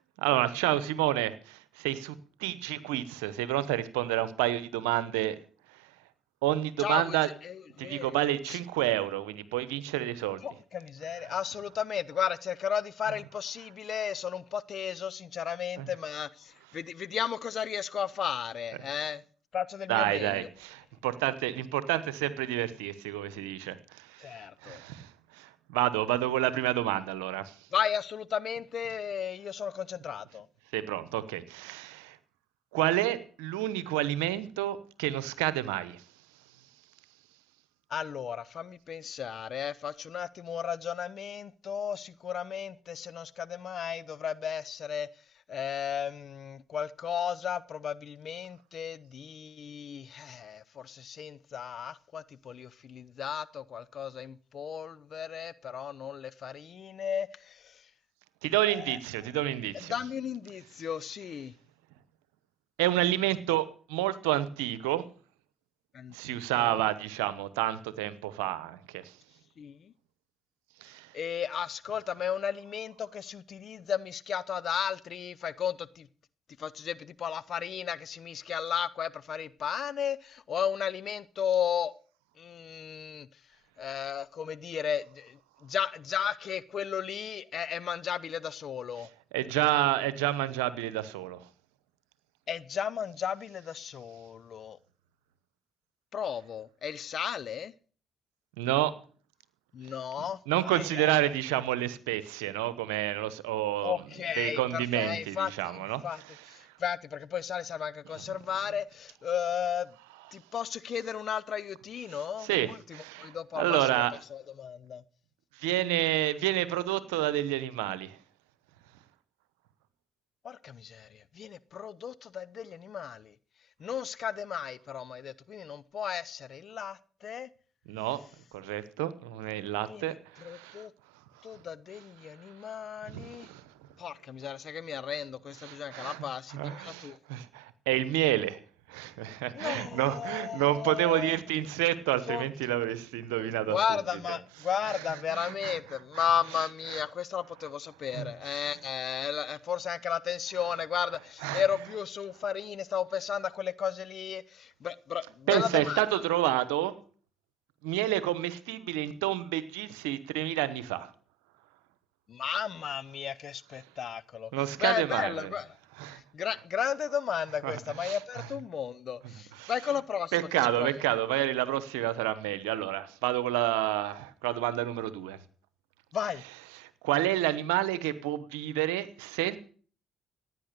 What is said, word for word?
Allora, ciao Simone, sei su T G Quiz, sei pronto a rispondere a un paio di domande? Ogni Ciao domanda, Luigi, ti dico, vale eh, cinque euro, quindi puoi vincere dei soldi. porca miseria, assolutamente, guarda, cercherò di fare il possibile, sono un po' teso sinceramente, ma vedi- vediamo cosa riesco a fare, eh? Faccio del mio Dai, dai, meglio, l'importante l'importante è sempre divertirsi, come si dice. certo. Vado, vado con la prima domanda allora. Vai, assolutamente, io sono concentrato. Sei pronto? Ok. Qual è l'unico alimento che non scade mai? Allora, fammi pensare, eh, faccio un attimo un ragionamento. Sicuramente, se non scade mai, dovrebbe essere ehm, qualcosa probabilmente di eh, forse senza acqua, tipo liofilizzato, qualcosa in polvere, però non le farine. Ti do un indizio, ti do un Eh, indizio. dammi un indizio, sì. È un alimento molto antico, si Antico, usava, diciamo, tanto tempo fa anche. sì. E ascolta, ma è un alimento che si utilizza mischiato ad altri? Fai conto, ti, ti faccio esempio, tipo alla farina che si mischia all'acqua, eh, per fare il pane? O è un alimento, mm, eh, come dire, già, già che quello lì è, è mangiabile da solo? È già, è già mangiabile da solo. È già mangiabile da solo. Provo. È il sale? No, No? non Ai, ai. considerare, diciamo, le spezie, no? Come, non lo so, o dei Ok, perfetto, condimenti, infatti, diciamo, no? infatti, infatti, perché poi il sale serve anche a conservare. Eh, ti posso chiedere un altro aiutino? Un Sì. ultimo, poi dopo al massimo Allora, passo alla domanda. viene, viene prodotto da degli animali. Porca miseria, viene prodotto da degli animali. Non scade mai, però, mi hai detto, quindi non può essere il latte. No, corretto, non è il Viene latte. prodotto da degli animali. Porca miseria, sai che mi arrendo, questa bisogna che la passi, dimmela tu. È il miele. No, non potevo No! dirti insetto, Po- altrimenti l'avresti indovinato Guarda, subito. ma guarda, veramente, mamma mia, questa la potevo sapere. Eh, eh, la- eh, forse anche la tensione, guarda, ero più su farine, stavo pensando a quelle cose lì. Beh, bra- bella Pensa, è stato domanda. trovato miele commestibile in tombe egizie di tremila anni fa. Mamma mia, che spettacolo! Non scade Beh, mai. bella, guarda. Gra- grande domanda questa, mi hai aperto un mondo. Vai con la prossima, che ci Peccato, provo. peccato, magari la prossima sarà meglio. Allora, vado con la, con la domanda numero due. Vai! Qual è l'animale che può vivere se-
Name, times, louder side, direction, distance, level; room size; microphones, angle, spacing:
voice 1, 0.2-5.4 6.4-7.3 7.8-10.4 15.8-15.9 19.9-27.5 30.7-32.2 32.7-36.0 58.4-59.9 62.8-65.1 66.1-69.1 70.8-71.1 89.3-91.4 98.6-98.9 100.5-103.9 104.4-106.0 112.4-114.1 115.6-118.2 127.9-128.2 128.5-130.9 133.1-133.6 135.6-136.2 136.5-138.6 138.9-143.8 144.8-145.0 145.3-145.8 146.1-146.3 146.9-147.0 148.1-148.7 151.4-151.6 155.5-156.9 157.8-161.1 164.5-165.5 166.0-166.2 167.6-167.7 168.0-168.2 169.6-169.7 170.3-175.4 177.0-179.6, right 14 dB, 90° right, 0.9 m, -29 dB
voice 2, 6.8-8.2 8.5-8.6 10.4-19.2 19.5-20.5 24.2-24.8 27.7-30.5 37.9-45.1 45.5-57.8 58.7-59.0 59.7-61.5 65.9-66.8 69.6-69.9 71.1-76.1 76.6-81.9 82.4-83.3 83.8-89.1 92.5-94.8 96.1-97.7 99.7-101.1 103.8-106.2 106.5-109.9 110.3-114.0 114.3-115.0 120.4-123.3 123.8-127.5 129.9-130.9 131.4-133.5 134.0-137.2 139.5-141.4 142.3-142.5 143.7-156.0 162.3-164.5 164.8-165.7 166.1-170.5 170.8-170.9 176.1-176.4, left 8 dB, 60° left, 0.8 m, -34 dB
16.0 x 9.5 x 6.7 m
hypercardioid pair, 50°, 0 cm